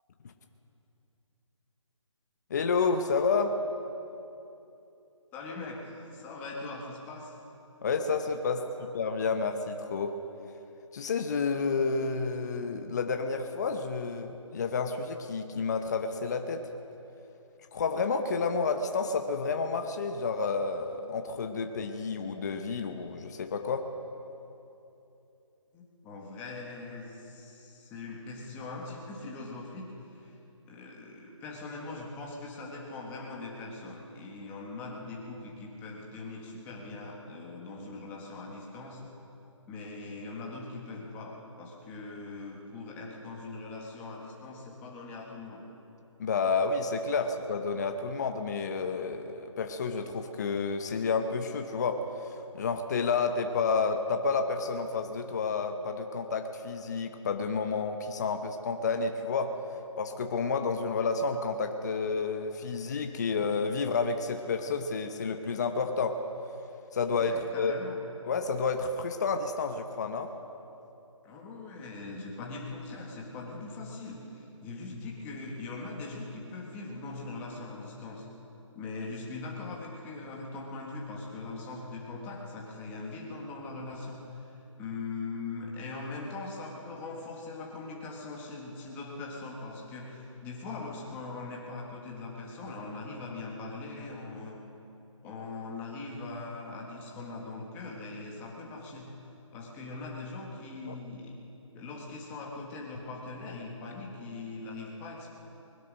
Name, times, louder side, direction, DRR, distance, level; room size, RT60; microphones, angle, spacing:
voice 1, 2.5-3.6 7.8-10.2 10.9-16.7 17.7-23.9 46.2-59.5 60.0-66.2 66.9-67.7 68.3-70.3 100.9-101.0, left 4 dB, 35° left, 6 dB, 0.8 m, -30 dB
voice 2, 5.3-7.3 8.5-8.6 25.7-30.3 30.7-39.0 39.7-45.6 47.2-47.3 67.2-68.0 71.2-78.3 78.7-94.6 95.2-99.1 99.5-101.4 101.7-105.3, left 3 dB, 10° left, -2 dB, 1.6 m, -41 dB
20.5 x 10.5 x 6.4 m, 2.9 s
hypercardioid pair, 165°, 17 cm